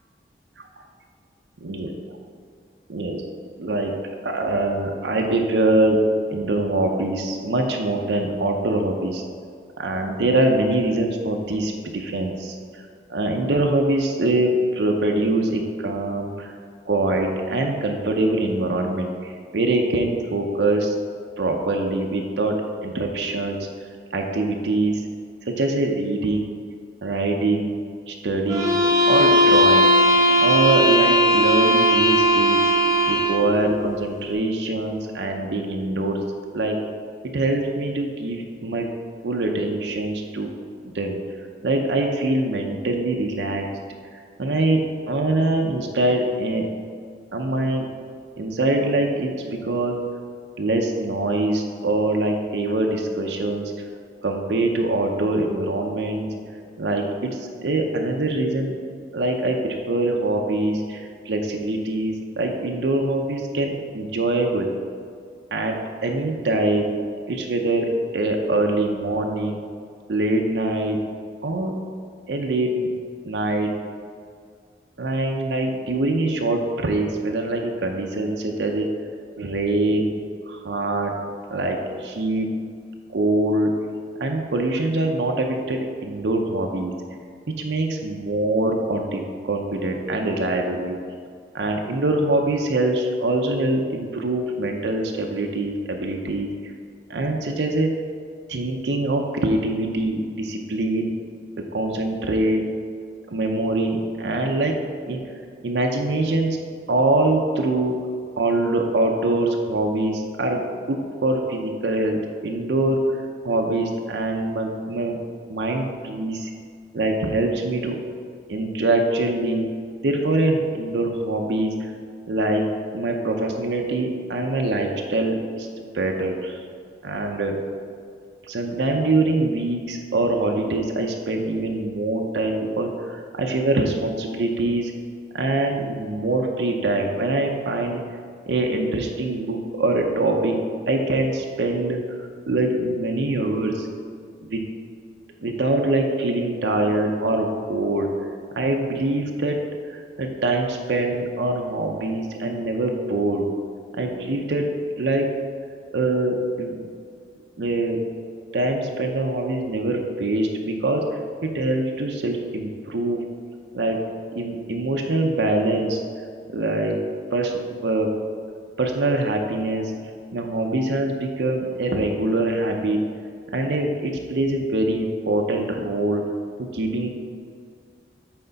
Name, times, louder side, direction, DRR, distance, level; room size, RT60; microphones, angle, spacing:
voice 1, 2.9-3.2 3.6-3.9 4.2-6.0 6.3-9.2 9.8-12.8 13.1-16.5 16.9-20.9 21.4-23.6 24.1-25.0 25.5-26.6 27.0-27.7 28.1-28.8 29.1-29.9 30.4-32.6 33.1-36.2 36.5-36.8 37.2-38.9 39.2-40.5 40.8-41.2 41.6-43.7 44.4-46.7 47.3-47.9 48.4-50.0 50.6-53.7 54.2-56.3 56.8-58.8 59.1-64.7 65.5-67.0 67.3-69.6 70.1-71.0 71.4-71.8 72.3-72.9 73.2-73.8 75.0-78.9 79.4-80.1 80.5-81.1 81.5-82.6 83.1-83.8 84.2-87.0 87.6-91.0 91.5-96.7 97.1-97.9 98.5-101.1 101.6-102.6 103.3-104.8 105.0-105.2 105.6-106.6 106.9-108.0 108.4-115.2 115.5-116.5 116.9-118.0 118.5-119.7 120.0-121.9 122.3-126.6 127.0-127.6 128.4-134.9 135.3-138.0 138.5-142.0 142.5-143.9 144.4-144.7 145.4-148.3 148.6-149.6 149.9-153.5 153.9-154.7 155.0-155.4 155.9-156.9 157.6-158.0 158.5-161.1 161.4-163.2 163.7-164.0 164.3-166.0 166.5-167.1 167.3-168.1 168.8-169.9 170.3-173.0 173.5-176.2 176.6-177.1, right 2 dB, 90° right, 2 dB, 0.6 m, -24 dB
sound 1, 28.5-33.5, equal, 20° right, 0.7 m, -17 dB
7.8 x 4.4 x 3.9 m, 2.1 s
head